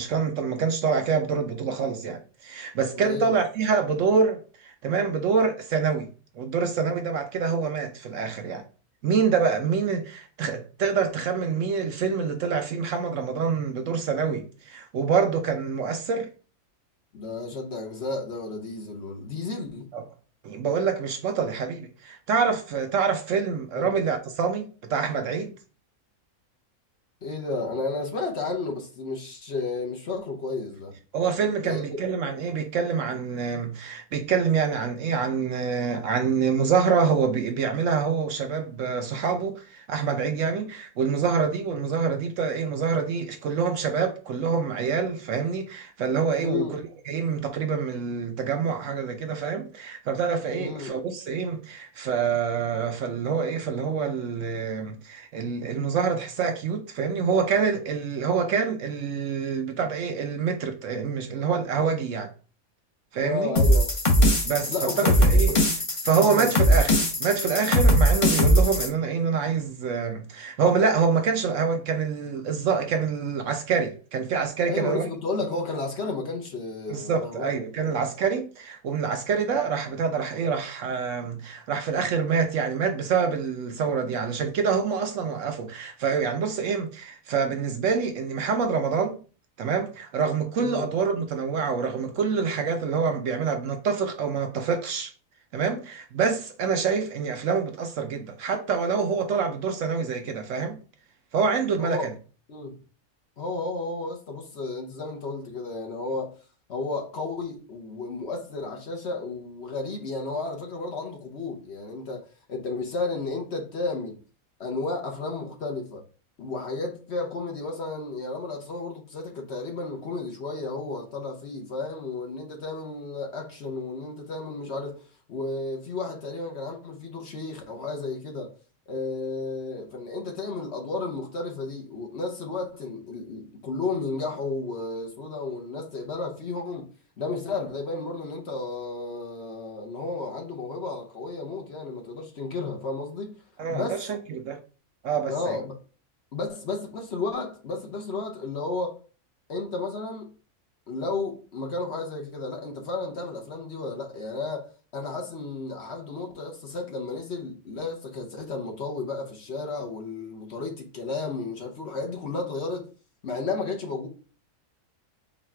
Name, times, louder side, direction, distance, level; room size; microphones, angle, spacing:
voice 1, 0.0-6.1 6.4-8.6 9.0-16.3 19.9-20.0 20.4-25.5 31.1-62.3 63.1-63.6 64.4-64.7 65.0-65.5 66.0-75.0 76.9-89.2 89.6-95.1 95.5-100.8 101.3-102.1 143.6-144.6 145.0-145.6, right 6 dB, 65° right, 0.9 m, -26 dB
voice 2, 3.0-3.3 17.1-19.9 23.7-23.9 27.2-30.9 31.6-32.0 46.4-46.7 50.6-51.0 63.2-63.9 64.2-64.4 64.7-65.1 65.5-65.6 66.2-66.5 74.7-77.9 90.6-90.9 101.8-102.0 102.5-102.8 103.4-106.4 106.7-114.2 114.6-116.0 116.4-128.5 128.9-136.9 137.2-143.3 143.7-144.0 145.3-145.8 146.3-149.0 149.5-150.3 150.9-162.9 163.2-164.1, left 3 dB, 55° left, 1.0 m, -32 dB
sound 1, 63.6-68.9, equal, 30° left, 0.7 m, -20 dB
4.0 x 2.4 x 4.3 m
omnidirectional pair, 1.5 m